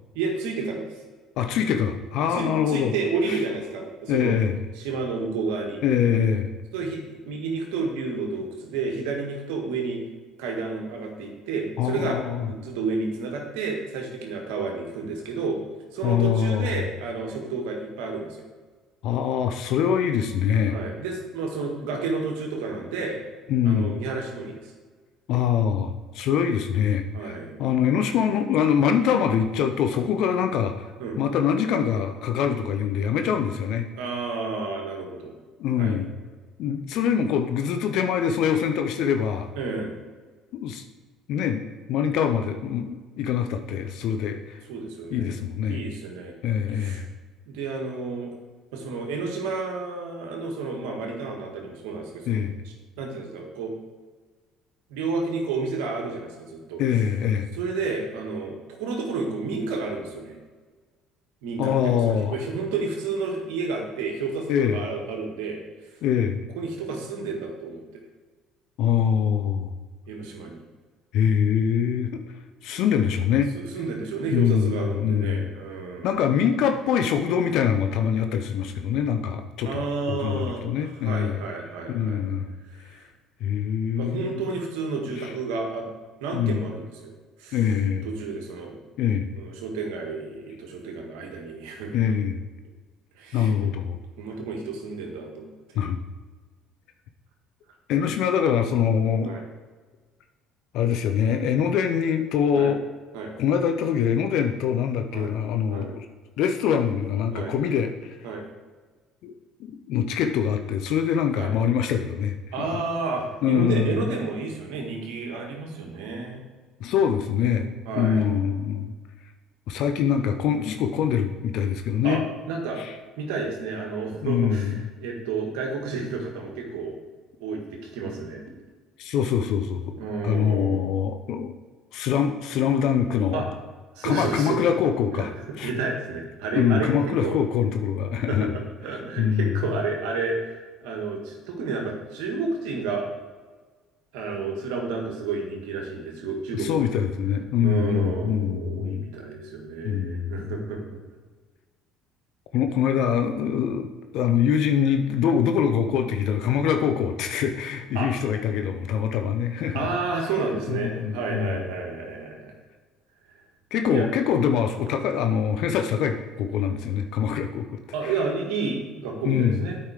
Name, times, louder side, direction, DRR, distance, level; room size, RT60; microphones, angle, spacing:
voice 1, 0.2-0.9 2.3-4.4 4.8-5.8 6.7-10.0 10.4-12.2 12.4-15.6 15.9-18.5 20.7-23.2 23.6-24.7 27.1-27.6 31.0-31.2 34.0-35.3 35.8-36.0 39.6-40.0 44.7-45.3 45.7-46.4 46.7-47.0 47.5-48.3 48.7-52.4 53.0-53.7 54.9-56.8 57.5-60.4 61.4-65.6 66.6-68.1 70.1-70.6 73.5-76.2 79.6-82.3 82.8-83.0 84.0-85.9 86.2-87.1 87.4-87.6 88.0-88.8 89.3-92.0 93.2-93.7 94.2-95.5 99.2-99.4 102.5-102.7 103.1-103.3 105.1-105.3 105.7-105.9 107.3-107.5 108.2-108.4 111.4-111.5 112.5-116.4 117.9-118.3 122.0-122.9 123.2-127.0 127.4-128.4 130.0-130.9 133.3-133.5 134.0-134.6 135.1-135.3 135.6-137.4 138.3-143.1 144.1-146.9 147.6-151.0 158.0-158.1 159.7-162.5 163.9-164.1 167.9-169.8, right 4 dB, 80° right, 1 dB, 1.7 m, -31 dB
voice 2, 1.4-2.9 3.3-3.4 4.1-4.6 5.8-6.5 11.8-12.5 16.0-16.8 19.0-20.8 23.5-24.0 25.3-30.7 31.2-33.9 35.6-36.1 36.6-39.5 40.5-40.8 41.3-41.6 41.9-44.6 45.1-45.8 46.4-47.1 52.3-52.6 56.8-57.5 61.6-62.3 64.5-64.8 66.0-66.5 68.8-69.7 71.1-72.3 72.6-73.5 74.3-75.5 76.0-81.4 81.9-82.5 83.4-84.4 85.2-85.3 86.3-86.6 87.5-88.1 89.0-89.4 91.9-92.4 93.3-94.0 95.7-96.0 97.9-99.3 100.7-102.8 103.4-106.1 106.4-108.1 109.2-109.3 109.6-112.7 113.4-113.9 116.8-117.7 118.0-118.9 119.7-122.2 122.8-122.9 124.2-124.8 129.0-129.9 130.2-131.5 131.9-133.4 134.0-135.3 135.6-135.7 136.5-138.5 139.2-139.6 146.5-149.1 149.8-150.5 152.5-153.9 154.1-159.9 160.7-161.6 163.7-168.1 169.2-169.6, left 8 dB, 70° left, 7 dB, 0.7 m, -24 dB
8.6 x 5.5 x 4.9 m, 1.4 s
hypercardioid pair, 70°, 0 cm